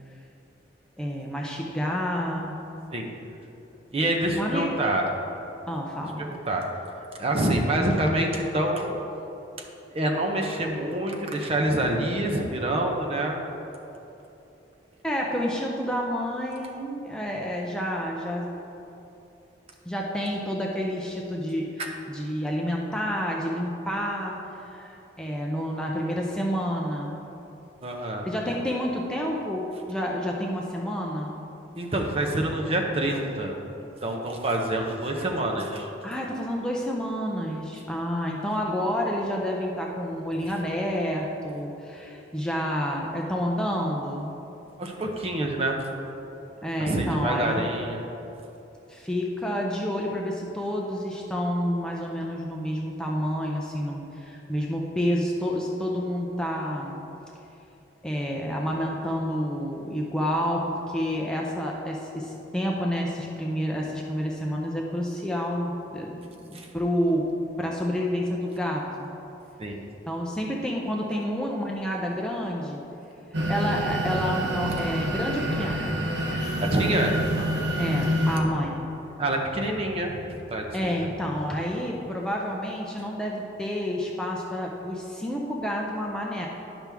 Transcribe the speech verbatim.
é, mastigar. Sim. E aí, deixa eu te perguntar. Ah, fala. Deixa eu perguntar. Assim, basicamente, então, é não mexer muito, deixar eles ali, se virando, né? É, porque o instinto da mãe é, já, já, já tem todo aquele instinto de, de alimentar, de limpar é, no, na primeira semana. Uhum. Já tem, tem muito tempo? Já, já tem uma semana? Então, vai ser no dia trinta. Então, estão fazendo duas semanas. Né? Ah, estão fazendo duas semanas. Ah, então agora eles já devem estar com o olhinho aberto, já estão andando? Aos pouquinhos, né? É, assim, então, devagarinho. Fica de olho para ver se todos estão mais ou menos no mesmo tamanho, assim, no mesmo peso, se todo, se todo mundo está é, amamentando igual, porque essa, esse, esse tempo, né, essas primeiras, essas primeiras semanas é crucial para a sobrevivência do gato. Sim. Então, sempre tem, quando tem uma, uma ninhada grande, ela, ela é grande ou pequena? A tia? É, a mãe. Ela é pequenininha. É, então, aí provavelmente não deve ter espaço para os cinco gatos mamar nela.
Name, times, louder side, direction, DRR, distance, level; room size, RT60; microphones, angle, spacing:
voice 1, 1.0-2.5 4.3-4.7 5.7-6.4 15.0-18.6 19.9-24.4 24.7-27.2 28.2-31.4 36.0-44.3 46.6-47.6 48.9-57.0 58.0-66.2 66.5-67.3 67.6-69.1 70.1-72.8 73.5-76.0 77.8-78.8 80.7-86.5, equal, 5° left, -2 dB, 0.5 m, -29 dB
voice 2, 3.9-5.0 6.2-6.6 7.2-9.0 9.9-13.4 21.8-21.9 27.8-28.3 31.8-35.9 44.8-45.8 46.8-48.1 66.5-66.7 69.6-69.8 76.6-77.1 79.2-81.1, right 1 dB, 30° right, 1 dB, 0.7 m, -26 dB
sound 1, 73.3-78.4, equal, 60° right, 1.0 m, -27 dB
10.5 x 6.0 x 3.5 m, 2.9 s
head